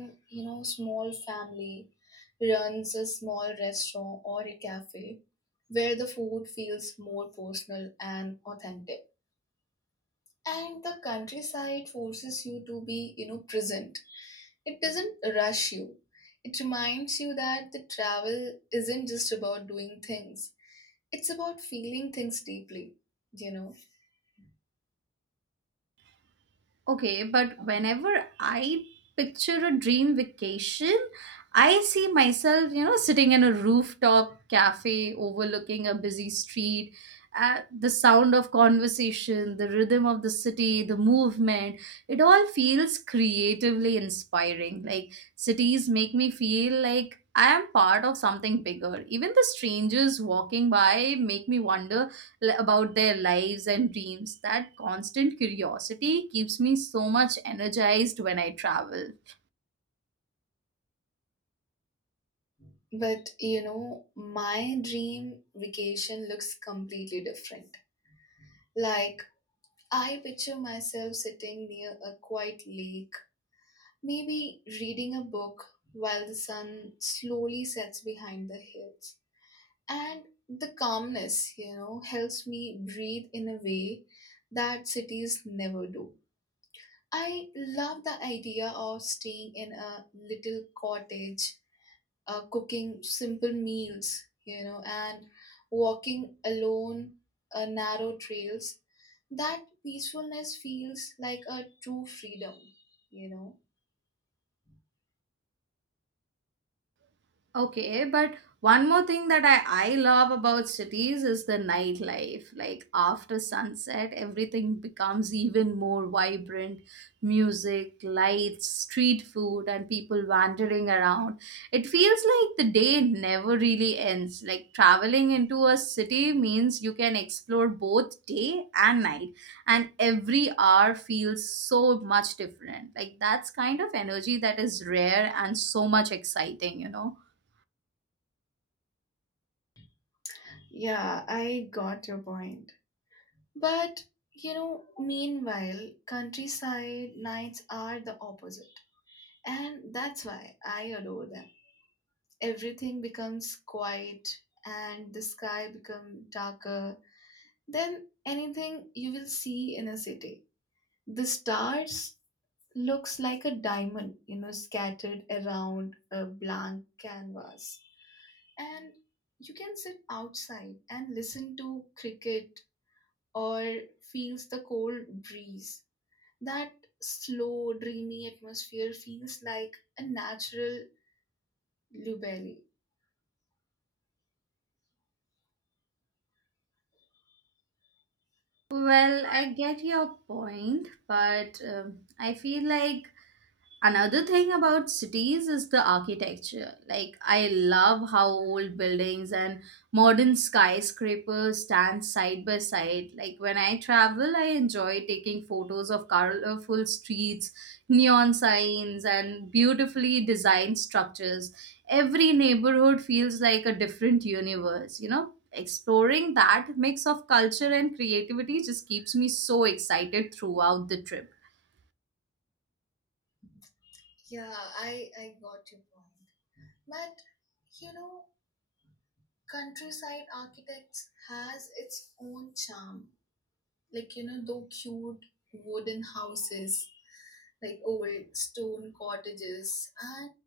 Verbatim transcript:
you know, small family runs a small restaurant or a cafe where the food feels more personal and authentic. And the countryside forces you to be, you know, present. It doesn't rush you. It reminds you that the travel isn't just about doing things. It's about feeling things deeply, you know. Okay, but whenever I picture a dream vacation, I see myself, you know, sitting in a rooftop cafe overlooking a busy street. Uh, the sound of conversation, the rhythm of the city, the movement, it all feels creatively inspiring. Like cities make me feel like I am part of something bigger. Even the strangers walking by make me wonder l- about their lives and dreams. That constant curiosity keeps me so much energized when I travel. But you know, my dream vacation looks completely different. Like, I picture myself sitting near a quiet lake, maybe reading a book while the sun slowly sets behind the hills. And the calmness, you know, helps me breathe in a way that cities never do. I love the idea of staying in a little cottage, uh, cooking simple meals, you know, and walking alone uh, narrow trails. That peacefulness feels like a true freedom, you know. Okay, but one more thing that I, I love about cities is the nightlife. Like after sunset, everything becomes even more vibrant. Music, lights, street food, and people wandering around. It feels like the day never really ends. Like traveling into a city means you can explore both day and night, and every hour feels so much different. Like that's kind of energy that is rare and so much exciting, you know. Yeah, I got your point. But, you know, meanwhile, countryside nights are the opposite. And that's why I adore them. Everything becomes quiet and the sky becomes darker than anything you will see in a city. The stars looks like a diamond, you know, scattered around a blank canvas. And you can sit outside and listen to cricket or feels the cold breeze. That slow, dreamy atmosphere feels like a natural lullaby. Well, I get your point, but um, I feel like another thing about cities is the architecture. Like, I love how old buildings and modern skyscrapers stand side by side. Like, when I travel, I enjoy taking photos of colorful streets, neon signs, and beautifully designed structures. Every neighborhood feels like a different universe, you know? Exploring that mix of culture and creativity just keeps me so excited throughout the trip. Yeah, I, I got your point. But you know, countryside architects has its own charm. Like, you know, though cute wooden houses, like old stone cottages and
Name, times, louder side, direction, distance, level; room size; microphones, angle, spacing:
voice 1, 0.0-1.8 2.1-5.2 5.7-9.0 10.4-22.9 23.3-23.8 24.4-24.5 62.6-67.7 68.4-69.2 69.9-73.2 73.8-79.1 79.4-86.1 86.7-91.6 91.8-92.0 92.3-97.1 97.5-98.7 99.0-102.7 103.1-103.5 139.8-139.9 140.2-142.6 143.1-143.2 143.5-143.9 144.3-148.8 149.1-151.5 152.4-160.3 161.1-162.1 162.7-168.9 169.4-172.4 173.3-175.8 176.4-176.7 177.0-179.7 180.0-180.8 181.9-182.5 189.2-189.5 223.8-225.6 226.6-227.2 227.7-228.2 229.5-233.1 233.9-235.2 235.5-240.3, left 1 dB, 20° left, 1.2 m, -35 dB
voice 2, 26.9-28.9 29.2-47.1 47.3-59.1 107.5-137.1 188.7-193.0 193.8-221.3, right 5 dB, 60° right, 0.4 m, -25 dB
6.3 x 2.3 x 3.1 m
head